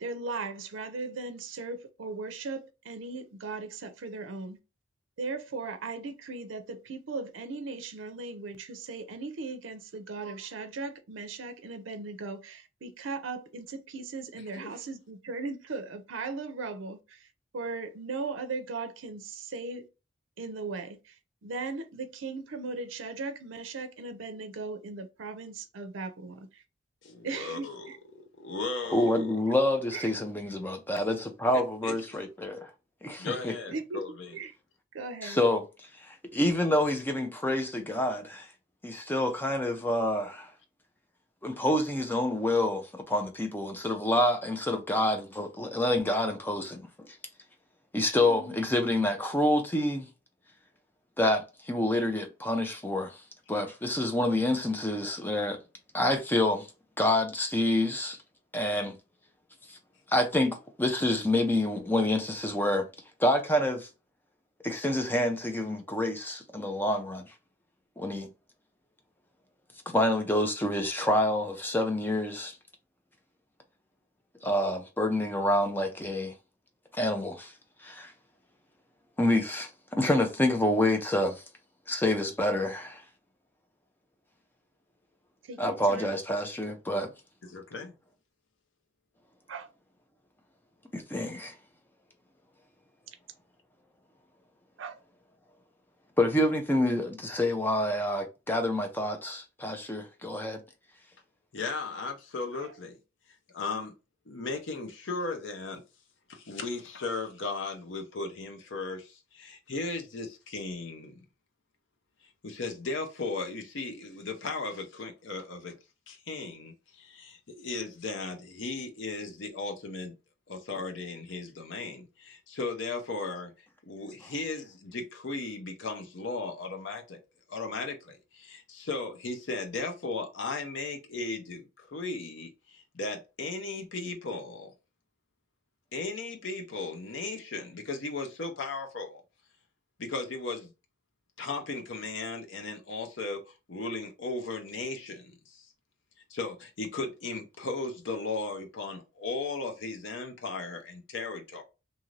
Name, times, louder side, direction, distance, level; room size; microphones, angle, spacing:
voice 1, 0.0-4.6 5.2-17.2 17.5-19.8 20.4-21.0 21.4-26.5 27.2-27.7 29.2-29.3 29.9-30.1 33.7-34.0 34.3-34.5 34.9-35.4 48.3-48.5 85.5-86.0 89.5-89.7 94.8-95.0 102.6-102.7, right 3 dB, 80° right, 0.5 m, -38 dB
voice 2, 27.0-29.3 31.8-31.9 33.2-34.4 87.4-87.9 101.5-103.0 103.5-103.9 104.3-105.8 106.3-111.2 112.4-115.8 116.1-120.1 120.5-123.5 123.8-127.2 127.5-131.6 131.9-134.7 135.9-139.2 140.0-140.7 141.4-143.4 143.7-145.7 146.3-151.6, left 3 dB, 70° left, 0.7 m, -36 dB
voice 3, 28.9-32.7 33.0-33.5 35.2-35.6 36.1-38.5 38.8-40.5 41.4-47.2 47.9-50.1 51.2-53.2 53.5-55.6 55.9-56.7 57.0-58.2 58.5-59.0 59.7-59.8 60.1-62.9 63.2-63.9 64.6-67.3 68.0-68.3 69.9-72.6 74.4-76.3 76.9-77.5 77.8-78.1 79.2-81.4 81.9-83.0 85.6-87.1 90.9-91.5 96.2-100.6, left 1 dB, 10° left, 0.5 m, -27 dB
2.7 x 2.5 x 3.1 m
head